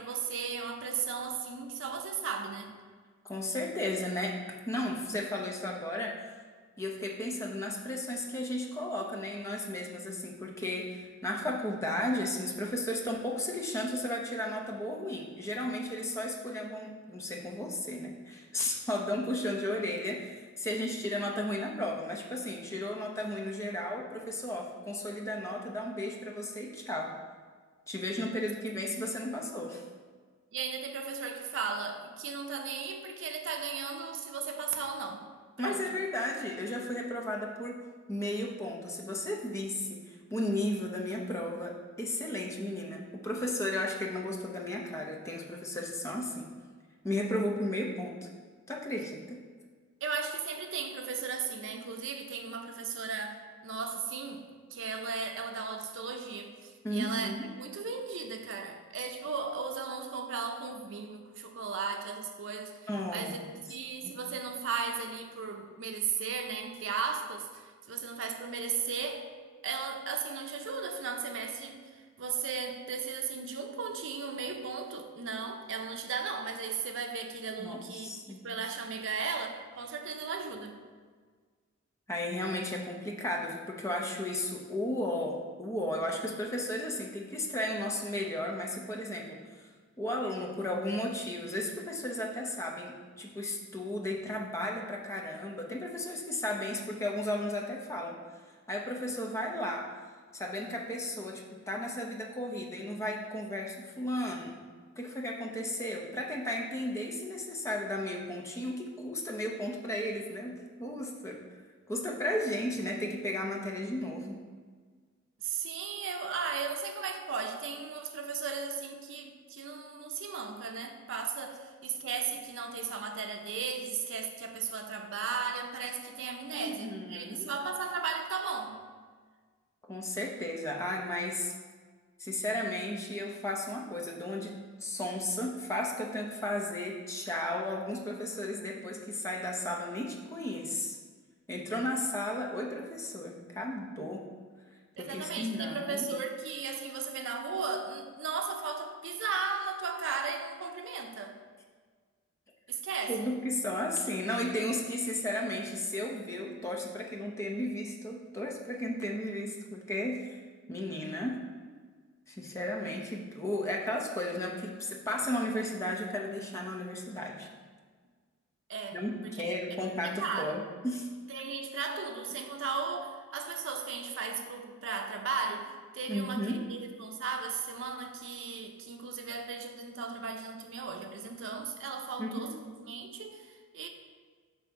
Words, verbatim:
você, é uma pressão assim que só você sabe, né? Com certeza, né? Não, você falou isso agora e eu fiquei pensando nas pressões que a gente coloca, né, em nós mesmos, assim, porque na faculdade, assim, os professores estão um pouco se lixando se você vai tirar nota boa ou ruim. Geralmente eles só escolhem, não sei com você, né? Só dão um puxão de orelha se a gente tira nota ruim na prova. Mas, tipo assim, tirou nota ruim no geral, o professor, ó, consolida a nota, dá um beijo pra você e tchau. Te vejo no período que vem se você não passou. E ainda tem professor que fala que não tá nem aí porque ele tá ganhando se você passar ou não. Mas é verdade, eu já fui reprovada por meio ponto. Se você visse o nível da minha prova, excelente, menina. O professor, eu acho que ele não gostou da minha cara. Tem os professores que são assim. Me reprovou por meio ponto. Tu acredita? Eu acho que sempre tem professor assim, né? Inclusive, tem uma professora nossa, assim, que ela, ela dá aula de histologia. Uhum. E ela é muito vendida, cara. É tipo, os alunos compram ela com vinho, com chocolate, essas coisas. Uhum. Mas se, se você não faz ali por merecer, né, entre aspas, se você não faz por merecer, ela, assim, não te ajuda no final do semestre. Você precisa, assim, de um pontinho, meio ponto. Não, ela não te dá, não. Mas aí você vai ver aquele aluno Nossa. que foi lá chamegar ela, com certeza ela ajuda. Aí realmente é complicado, porque eu acho isso o ó, o ó. Eu acho que os professores, assim, tem que extrair o nosso melhor, mas se, por exemplo, o aluno, por algum motivo, às vezes os professores até sabem, tipo, estuda e trabalha pra caramba. Tem professores que sabem isso, porque alguns alunos até falam. Aí o professor vai lá, sabendo que a pessoa, tipo, tá nessa vida corrida e não vai conversa com fulano, o que foi que aconteceu? Pra tentar entender, e se necessário dar meio pontinho, o que custa meio ponto pra eles, né? O que custa? Custa pra gente, né? Ter que pegar a matéria de novo. Sim, eu, ah, eu não sei como é que pode. Tem uns professores assim que, que não, não se manca, né? Passa, esquece que não tem só a matéria deles, esquece que a pessoa trabalha, parece que tem amnésia. Uhum. Eles só passar trabalho que tá bom. Com certeza. Ah, mas sinceramente eu faço uma coisa, dou uma de sonsa, faço o que eu tenho que fazer, tchau. Alguns professores depois que saem da sala nem te conhecem. Entrou na sala, oi professor, acabou. Exatamente, tem professor que assim você vê na rua, nossa, falta pisar na tua cara e não cumprimenta. Esquece. Tudo que são assim, não, e tem uns que sinceramente, se eu ver, eu torço pra quem não tenha me visto, eu torço pra quem não tenha me visto, porque, menina, sinceramente, é aquelas coisas, né, o que você passa na universidade, eu quero deixar na universidade. É, não quero contato fora. Tem gente pra tudo, sem contar o, as pessoas que a gente faz grupo pra trabalho. Teve uhum. uma clínica responsável essa semana que, que inclusive era pra gente apresentar o trabalho de anatomia hoje. Apresentamos, ela faltou uhum. simplesmente e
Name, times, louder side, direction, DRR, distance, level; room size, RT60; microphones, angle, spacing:
voice 1, 0.0-2.7 30.5-35.2 35.6-35.8 50.0-53.4 53.6-54.4 54.7-69.2 69.6-80.8 115.4-128.8 145.0-151.3 152.7-153.2 168.7-169.0 169.2-170.5 171.3-183.9, right 5 dB, 65° right, 5 dB, 0.6 m, -36 dB
voice 2, 3.2-6.2 6.8-27.2 27.9-29.8 35.6-37.8 38.1-46.5 47.0-48.3 48.7-49.4 56.8-57.5 62.9-63.5 64.0-64.1 77.6-78.4 82.1-89.7 90.0-98.2 98.7-99.9 100.3-104.6 105.0-111.4 111.9-114.4 126.5-127.5 129.8-131.5 132.2-134.6 134.8-141.0 141.5-144.3 145.0-146.1 153.1-160.4 160.7-161.5 162.3-167.5 168.9-171.1 176.1-176.6 182.2-182.5, left 1 dB, 15° left, 0 dB, 0.6 m, -34 dB
6.2 x 3.4 x 5.2 m, 1.5 s
head